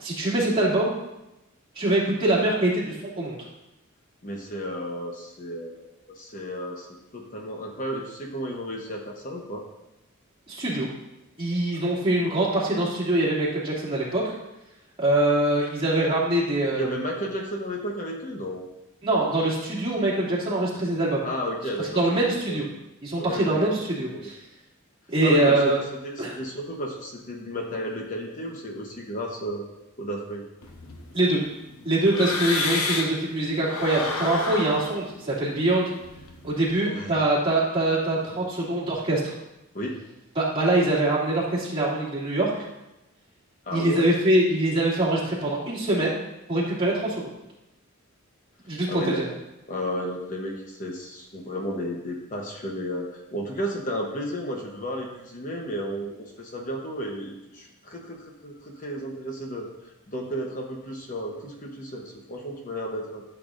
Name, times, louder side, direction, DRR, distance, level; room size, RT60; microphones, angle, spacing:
voice 1, 0.0-0.9 1.7-3.5 10.5-10.9 11.4-14.3 15.0-16.9 19.0-21.2 21.8-22.6 23.0-24.4 25.1-25.8 26.2-26.4 31.1-31.4 31.8-35.9 36.4-39.3 40.3-42.6 43.7-46.1 46.5-47.2 48.7-49.3, right 1 dB, 25° right, -6 dB, 2.5 m, -24 dB
voice 2, 4.2-5.9 6.2-6.9 7.1-9.6 16.7-18.7 21.2-22.0 22.4-22.6 23.2-23.7 24.1-24.3 25.2-25.8 26.0-29.6 30.0-30.4 32.1-32.3 36.8-37.1 39.7-40.0 43.7-44.1 48.9-49.2 49.7-59.7 60.1-63.2, equal, 40° left, 0 dB, 0.9 m, -33 dB
Smoking breath in and out, 30.6-33.3 33.6-36.6, left 3 dB, 80° left, 1.0 m, -31 dB
12.5 x 6.9 x 2.5 m, 0.94 s
head